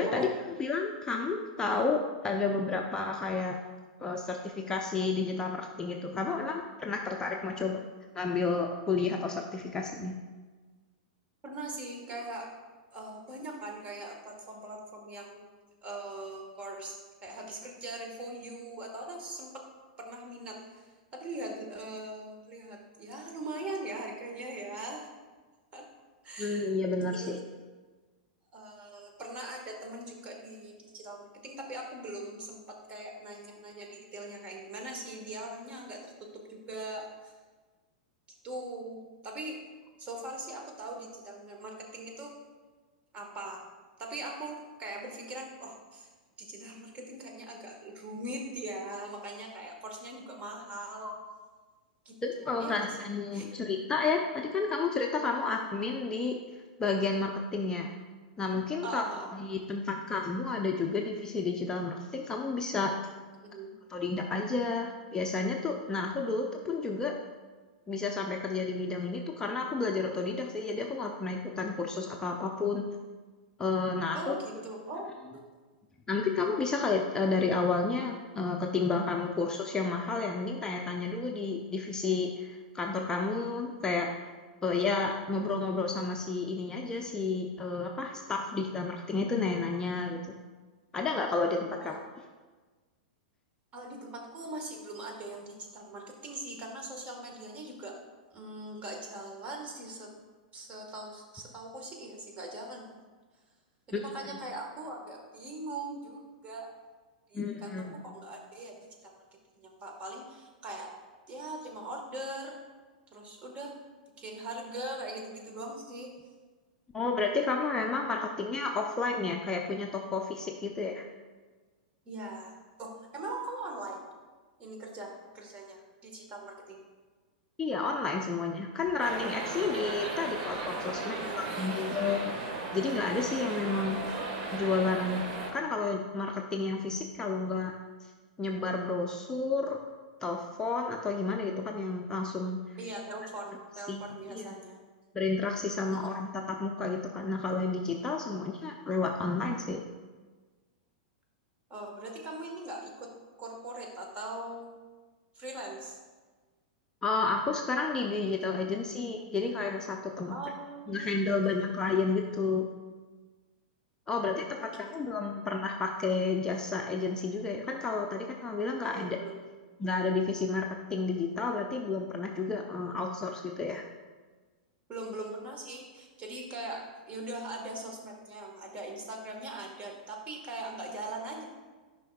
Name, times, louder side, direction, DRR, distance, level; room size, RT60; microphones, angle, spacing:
voice 1, 0.0-3.6 4.0-7.8 8.1-10.2 26.4-27.4 52.2-56.3 56.8-57.9 58.4-59.0 59.3-62.9 63.9-67.1 67.9-72.9 73.6-74.4 76.1-84.3 84.6-90.3 90.9-92.0 103.9-104.4 107.3-108.0 116.9-121.0 127.6-132.4 132.7-134.0 134.5-135.2 135.5-137.7 138.4-139.8 140.2-142.8 143.9-144.0 144.3-144.5 145.1-149.9 157.0-160.4 160.9-162.7 164.1-169.2 169.8-173.8, left 4 dB, 15° left, 1 dB, 0.5 m, -31 dB
voice 2, 11.4-12.5 12.9-15.4 15.8-16.9 17.2-19.6 20.0-25.1 25.7-25.8 26.2-26.7 27.1-27.4 28.5-32.6 32.9-37.3 38.4-39.6 40.0-42.3 43.1-43.6 44.0-46.1 46.4-51.1 52.0-52.1 52.6-53.0 53.3-53.6 58.8-59.3 63.4-63.7 74.1-75.1 91.8-92.0 93.7-97.9 98.3-100.1 100.5-102.9 103.9-106.7 107.3-108.8 109.0-110.9 111.3-112.6 113.1-113.8 114.2-116.1 122.0-124.0 124.6-126.8 130.9-132.2 142.8-144.8 145.8-146.1 151.7-153.1 153.4-154.7 155.3-156.0 160.3-161.5 164.4-165.0 168.9-169.3 174.9-181.4, right 2 dB, 30° right, 1 dB, 1.4 m, -41 dB
sound 1, 129.0-135.5, right 3 dB, 55° right, 1.5 m, -36 dB
11.0 x 5.4 x 2.3 m, 1.3 s
hypercardioid pair, 105°, 4 cm